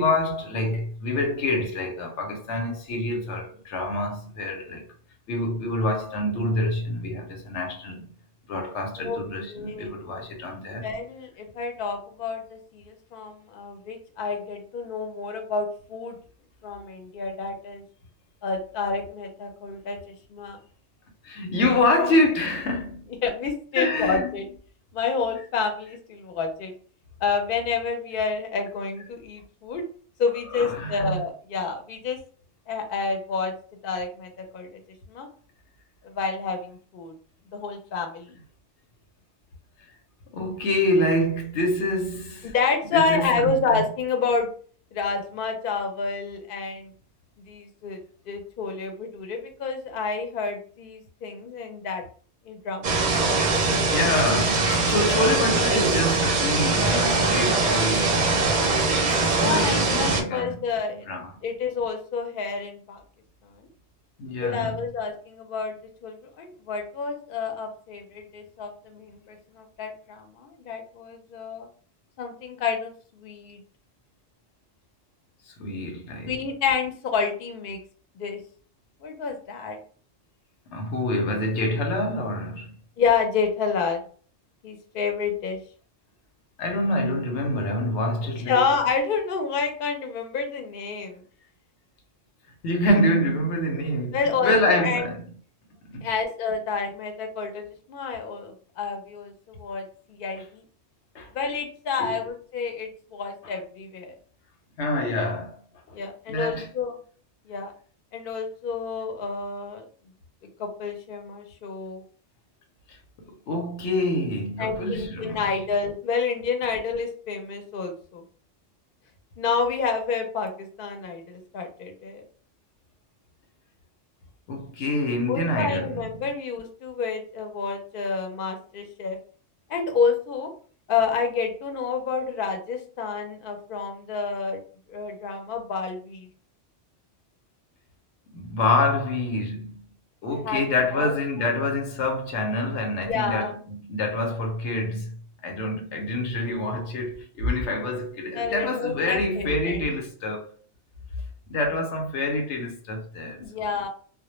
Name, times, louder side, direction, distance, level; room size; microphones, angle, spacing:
voice 1, 0.0-4.9 5.3-8.1 8.5-10.9 21.2-23.1 23.8-24.3 30.5-31.2 40.3-42.5 42.9-43.8 53.8-58.7 59.0-60.6 61.1-61.4 64.2-64.8 75.5-76.4 80.7-82.7 86.6-88.7 92.6-95.2 95.9-96.1 101.1-101.3 102.0-102.2 103.4-103.5 104.8-105.6 106.3-106.7 112.9-115.6 124.5-126.1 138.3-139.8 140.2-145.2 145.4-150.5 151.5-153.8, left 1 dB, 80° left, 0.9 m, -26 dB
voice 2, 9.5-9.9 10.8-16.2 16.6-17.8 18.4-20.6 23.2-24.4 24.9-26.7 27.2-29.8 30.2-32.2 32.7-33.5 33.8-34.8 35.1-35.3 36.0-37.1 37.5-38.4 42.4-44.5 44.9-46.9 47.5-48.0 48.3-52.0 52.5-52.9 59.4-61.1 61.4-63.0 63.6-63.7 64.4-65.7 66.0-71.7 72.2-73.6 76.2-77.8 78.2-78.4 79.0-79.8 83.0-84.0 84.6-85.6 88.5-91.2 94.1-95.1 96.0-99.8 100.1-100.6 101.3-104.1 105.9-107.0 107.5-107.7 108.1-109.8 110.6-112.0 114.6-118.2 119.4-122.2 125.3-129.2 129.7-130.5 130.9-134.6 134.9-136.3 140.4-141.1 143.0-143.5 148.3-149.8 153.4-153.9, left 5 dB, 60° left, 0.7 m, -29 dB
sound 1, 52.8-60.2, right 3 dB, 55° right, 0.6 m, -22 dB
2.1 x 2.1 x 2.9 m
omnidirectional pair, 1.2 m